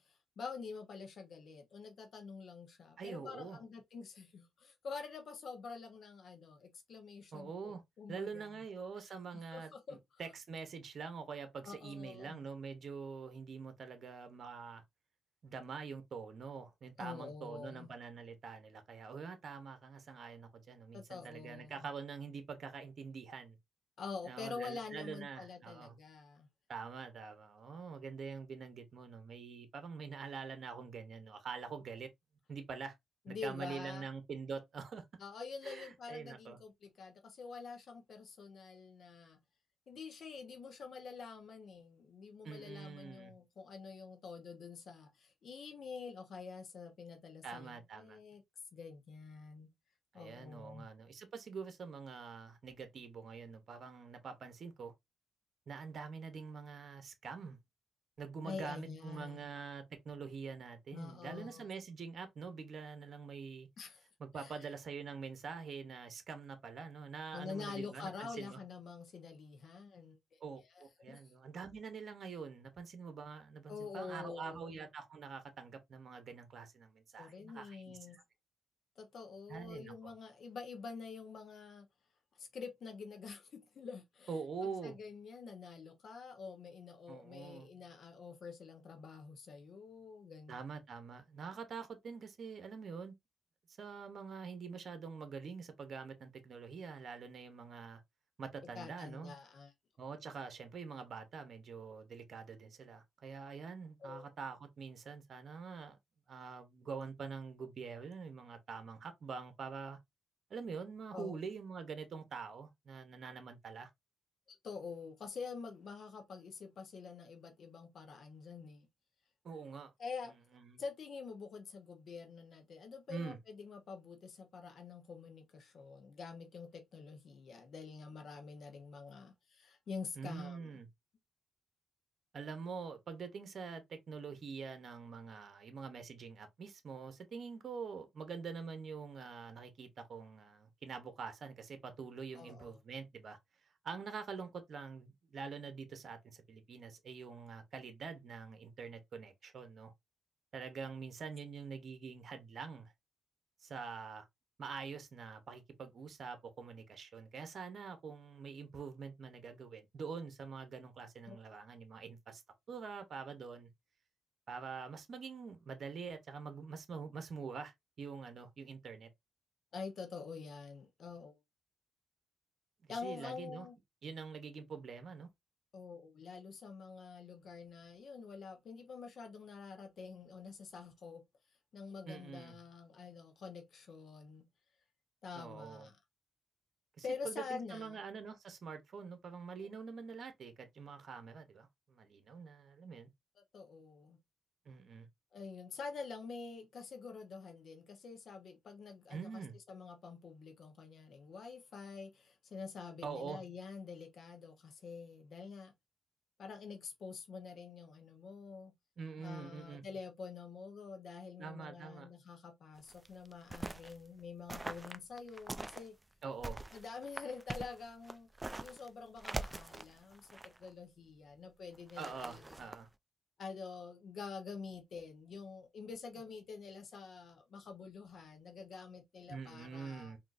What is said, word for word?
Halimbawa, hindi mo pala siya galit o nagtatanong lang siya, Ay, pero parang ang oo. dating sa'yo kunwari napasobra lang ng ano, exclamation point, Oo, lalo na kumbaga. nga, eh, oo, sa mga text message lang o kaya 'pag sa email Oo. lang 'no, medyo hindi mo talaga madama yung tono, yung tamang tono ng Oo. pananalita nila. Kaya, oo nga, tama ka nga, sang-ayon ako diyan 'no, minsan talaga Totoo. nagkakaroon ng hindi pagkakaintindihan. Oo, Oo, pero lalo wala lalo naman na pala oo, talaga. tama, tama. Oo, maganda yang binanggit mo 'no, may parang may naalala na akong ganyan 'no, akala ko galit, hindi pala, 'Di nagkamali lang ba? ng pindot. Oo, yun lang yung parang Ay naging naku. komplikado kasi wala siyang personal na hindi siya, eh, hindi mo siya malalaman, eh, hindi mo malalaman Mm. yung kung ano yung todo dun sa email o kaya sa pinadala Tama, sa'yong tama. text, ganyan. Ayan, oo Oo. nga 'no. Isa pa siguro sa mga negatibo ngayon 'no, parang napapansin ko na ang dami na ding mga scam na Ay, gumagamit nung mga ayan. teknolohiya natin. Lalo na sa Oo. messaging app 'no, bigla na lang may magpapadala sa'yo ng mensahe na scam na pala 'no, na ano mo na din Mananalo ba, ka raw, wala napansin ka mo? namang sinalihan, ganyan. Opo, 'yan 'no, ang dami na nila ngayon. Napansin mo ba napansin parang araw-araw Oo. yata akong nakakatanggap ng mga ganyang klase ng Ako mensahe, rin, nakakainis eh. lang. Totoo, Ay yung naku. mga iba-iba na yung mga script na ginagamit nila 'pag sa Oo. ganyan, nanalo ka o may ino-o may Oo. ina-offer silang trabaho sa'yo, ganyan. Tama, tama. Nakakatakot din kasi alam mo yun, sa mga hindi masyadong magaling sa paggamit ng teknolohiya, lalo na yung mga matatanda 'no. Pagkatandaan, Oo, oo. 'tsaka siyempre yung mga bata medyo delikado din sila. Kaya ayan, Oo. nakakatakot minsan. Sana nga, ah, gawan pa ng gobyerno yung mga tamang hakbang para alam mo yun, Oo. mahuli yung mga ganitong tao na nananamantala. Totoo, kasi ang mag makakapag-isip pa sila ng iba't ibang paraan diyan, eh. Oo nga, Kaya mm. sa tingin mo bukod sa gobyerno natin, ano pa yung mga Hmm. puwedeng mapabuti sa paraan ng komunikasyon gamit yung teknolohiya dahil nga marami na ring mga yung scam? Hmm. Alam mo, pagdating sa teknolohiya ng mga yung mga messaging app mismo, sa tingin ko maganda naman yung, ah, nakikita kong, ah, kinabukasan kasi patuloy yung Oo. improvement, 'di ba? Ang nakakalungkot lang, lalo na dito sa atin sa Pilipinas, ay yung, ah, kalidad ng internet connection 'no. Talagang minsan yun yung nagiging hadlang sa maayos na pakikipag-usap o komunikasyon. Kaya sana kung may improvement man na gagawin doon sa mga gano'ng klase ng Oo. larangan, yung mga infrastruktura para dun, para mas maging madali at saka mag mas ma mas mura yung ano, yung internet. Ay, totoo 'yan, oo. Kasi Ang ang lagi 'no, yun ang nagiging problema 'no? Oo, lalo sa mga lugar na yun wala hindi pa masyadong nararating o nasasakop ng Mm. magandang ano, koneksyon, tama. Oo. Kasi Pero pagdating sa sana mga ano 'no, sa smartphone 'no, parang malinaw naman na lahat, eh, kahit yung mga camera 'di ba, malinaw na, alam mo yun? Totoo. Mm. Ayun, sana lang may kasiguraduhan din kasi sabi 'pag nag-ano Hmm. kasi sa mga pampubliko kunyaring Wi-Fi, sinasabi nila Oo. yan delikado kasi dahil nga parang in-expose mo na rin yung ano mo, Mm, ah, mm. telepono mo dahil may Tama, mga tama. nakakapasok na maaaring may mga kunin sa'yo kasi Oo. madami na rin talagang yung sobrang baka maalam sa teknolohiya na puwede nila Oo, talagang oo. ano, gagamitin. Yung imbes na gamitin nila sa makabuluhan, nagagamit nila para Mm.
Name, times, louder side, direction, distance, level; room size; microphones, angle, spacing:
voice 1, 0.0-8.6 9.0-10.0 11.6-12.4 17.0-17.9 20.9-21.9 24.0-26.5 33.3-34.0 35.2-39.4 39.9-48.4 48.7-49.7 50.1-50.9 58.4-59.5 60.9-61.7 63.8-64.0 64.4-64.5 67.3-70.4 70.7-71.2 73.7-74.6 77.2-78.2 79.0-81.9 82.3-84.3 84.6-90.6 98.6-99.7 104.0-104.2 111.1-111.4 114.5-118.9 120.0-120.3 120.8-130.7 142.4-142.8 161.3-161.4 169.7-171.4 172.9-173.7 175.7-181.2 181.7-184.5 185.2-186.0 187.0-188.0 193.5-194.2 195.3-205.7 206.4-208.7 209.2-215.9 216.7-218.3 218.6-222.7 223.4-230.1, left 5 dB, 65° left, 0.9 m, -47 dB
voice 2, 3.0-3.6 7.3-7.8 8.1-14.8 15.4-23.6 24.2-25.9 26.7-32.1 32.5-33.0 33.3-35.1 35.6-36.6 42.4-43.3 47.4-48.2 50.1-54.9 55.7-57.6 58.2-63.7 64.2-68.6 70.4-78.2 79.5-80.1 84.3-85.0 87.1-87.7 90.5-93.1 93.8-98.0 98.4-99.3 100.0-106.0 106.3-110.0 110.5-113.9 119.4-119.9 120.5-120.8 123.1-123.4 130.2-130.9 132.3-143.4 143.8-149.9 150.5-152.9 153.6-154.3 154.6-162.4 162.7-163.7 164.5-169.1 172.9-173.7 174.0-175.3 182.1-182.6 185.3-185.9 187.0-193.1 194.7-195.1 199.1-199.5 203.0-203.4 209.0-209.8 211.4-212.1 216.2-216.6 222.0-222.9 229.3-230.2, right 5 dB, 60° right, 0.8 m, -46 dB
footsteps boots shoes dirt gravel walk short stop scuff, 212.8-214.0 214.5-215.8 216.2-218.9 219.2-220.7 221.7-222.8, right 2 dB, 20° right, 0.3 m, -43 dB
3.8 x 2.7 x 2.5 m
cardioid pair, 85°, 0 cm